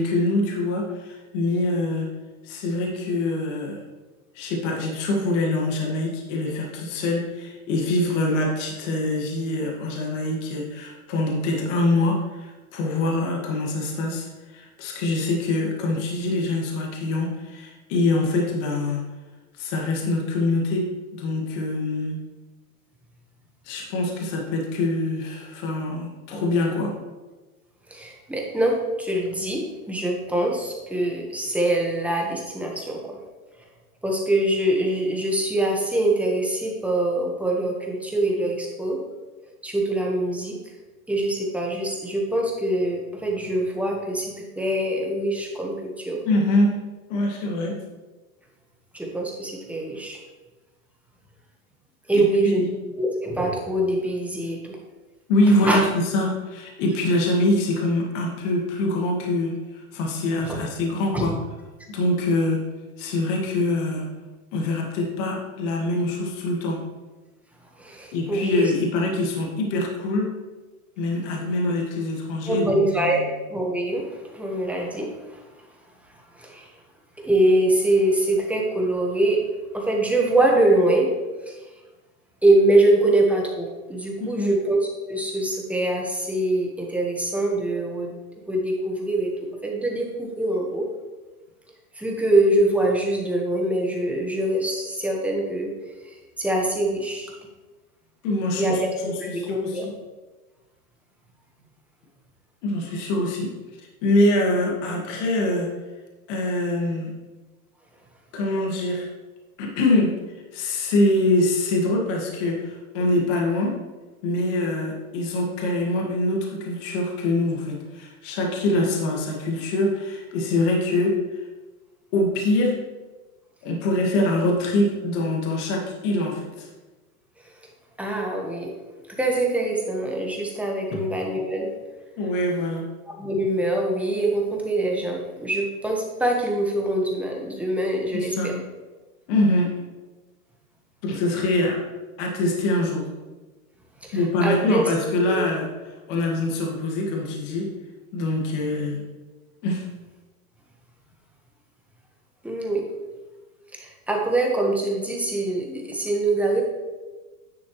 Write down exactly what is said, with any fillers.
que nous, tu vois. Mais euh, c'est vrai que, euh, je sais pas, j'ai toujours voulu aller en Jamaïque et le faire toute seule et vivre ma petite euh, vie euh, en Jamaïque euh, pendant peut-être un mois pour voir euh, comment ça se passe. Parce que je sais que, comme tu dis, les gens ils sont accueillants et en fait, ben, ça reste notre communauté. Donc, euh, je pense que ça peut être que, enfin, trop bien quoi. Maintenant, tu le dis, je pense que c'est la destination, quoi. Parce que je, je, je suis assez intéressée par, par leur culture et leur expo, surtout la musique. Et je sais pas, je, je pense que, en fait, je vois que c'est très riche comme culture. Mhm. Ouais, c'est vrai. Je pense que c'est très riche. Et Et oui, je puis, ne serais pas trop dépaysée et tout. oui, voilà, c'est ça. Et puis la Jamaïque, c'est quand même un peu plus grand que... Enfin, c'est a- assez grand, quoi. Donc, euh, c'est vrai que euh, on verra peut-être pas la même chose tout le temps. Et puis, Oui, euh, il paraît qu'ils sont hyper cool, même, a- même avec les étrangers. on Donc, euh, va, oui, on me l'a dit. Et c'est c'est très coloré. En fait, je vois de loin, et, mais je ne connais pas trop. Du coup, je mhm. pense que ce serait assez intéressant de re- redécouvrir et tout. En fait, de découvrir en gros. Vu que je vois juste de loin, mais je, je reste certaine que c'est assez riche. Moi, Il y a je, des j'en choses à suis sûre découvrir. aussi. J'en suis sûre aussi. Mais euh, après, euh, euh, comment dire, c'est c'est drôle parce que on n'est pas loin, mais euh, ils ont carrément une autre culture que nous en fait. Chaque île a sa, sa culture et c'est vrai que au pire, on pourrait faire un road trip dans, dans chaque île en fait. Ah oui, très intéressant, hein, juste avec une bagnole. Ouais, voilà. Bonne humeur, oui, et rencontrer les gens. Je pense pas qu'ils nous feront du mal. Demain, je C'est l'espère. ça. Mhm. Donc ce serait euh, à tester un jour. Bon, pas maintenant Après, parce que là, euh, on a besoin de se reposer comme tu dis. Donc, euh, mm, oui. Après, comme tu le dis, s'il s'il nous arrive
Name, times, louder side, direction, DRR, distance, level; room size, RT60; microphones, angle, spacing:
voice 1, 0.0-2.1 2.4-3.8 4.3-19.0 19.6-22.2 23.7-26.9 46.3-46.8 47.1-47.8 52.1-52.3 52.5-52.7 55.3-61.3 61.9-62.6 63.0-64.0 64.5-66.8 68.1-70.3 71.0-73.2 84.2-84.5 98.2-99.9 102.6-103.5 104.0-105.7 106.3-107.1 108.3-109.1 109.6-110.1 110.5-113.8 114.2-121.2 122.1-122.8 123.6-126.7 130.9-131.0 132.2-132.9 138.1-138.6 139.3-139.7 141.0-141.8 142.2-143.1 144.1-147.7 148.1-149.0 149.6-149.8, left 2 dB, 55° left, 0 dB, 2.1 m, -24 dB
voice 2, 27.9-33.2 34.0-39.0 39.6-40.6 41.1-46.2 48.9-50.2 52.1-52.6 52.9-54.8 55.6-55.8 60.4-60.6 61.1-61.4 67.8-68.7 72.4-73.2 73.5-75.4 76.3-76.7 77.2-79.4 79.7-81.1 81.4-81.6 82.4-84.8 85.1-88.2 88.5-89.3 89.6-90.9 91.9-95.7 96.0-97.4 98.6-99.9 128.0-128.7 129.1-131.7 133.1-138.5 144.0-144.8 145.3-145.4 152.4-152.9 153.7-156.6, right 1 dB, 5° right, -1 dB, 1.3 m, -24 dB
10.5 x 6.2 x 3.2 m, 1.2 s
hypercardioid pair, 125°, 44 cm